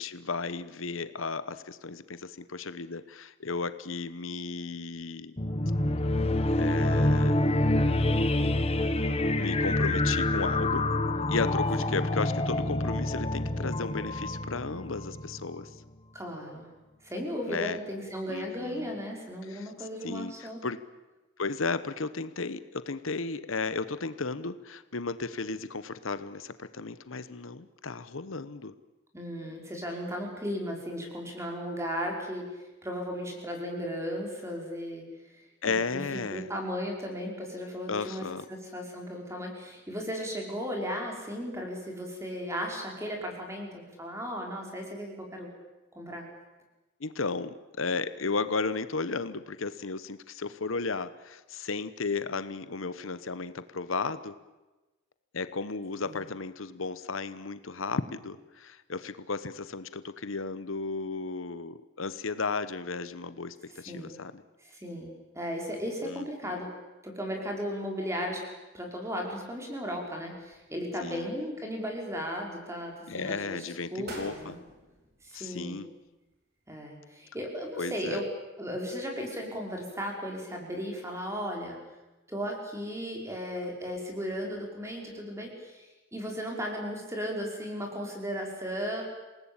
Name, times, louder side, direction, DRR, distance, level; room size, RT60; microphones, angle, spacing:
voice 1, 0.0-5.4 6.5-7.5 9.4-10.9 11.3-15.7 17.5-17.8 18.3-18.9 19.5-19.7 20.0-20.8 21.4-28.7 35.6-36.5 37.9-38.4 47.0-54.3 55.3-64.4 66.0-66.6 71.0-71.3 73.1-74.5 75.3-75.9 77.8-78.2, left 4 dB, 80° left, 13 dB, 1.1 m, -34 dB
sound 1, 5.4-15.6, left 1 dB, 30° left, 1.5 m, -27 dB
voice 2, 16.1-16.7 17.0-20.6 29.1-35.0 35.3-45.5 45.9-46.3 56.0-56.2 63.9-64.2 64.6-66.7 67.0-68.5 68.7-74.5 75.2-75.8 76.7-78.2 78.6-81.8 82.3-89.0, equal, 15° right, 1 dB, 5.3 m, -36 dB
sound 2, 70.3-71.1 71.5-72.4 72.9-73.3 73.7-73.8 74.1-76.0 76.3-76.4, right 1 dB, 50° right, 4.9 m, -48 dB
28.0 x 19.0 x 8.9 m, 1.1 s
head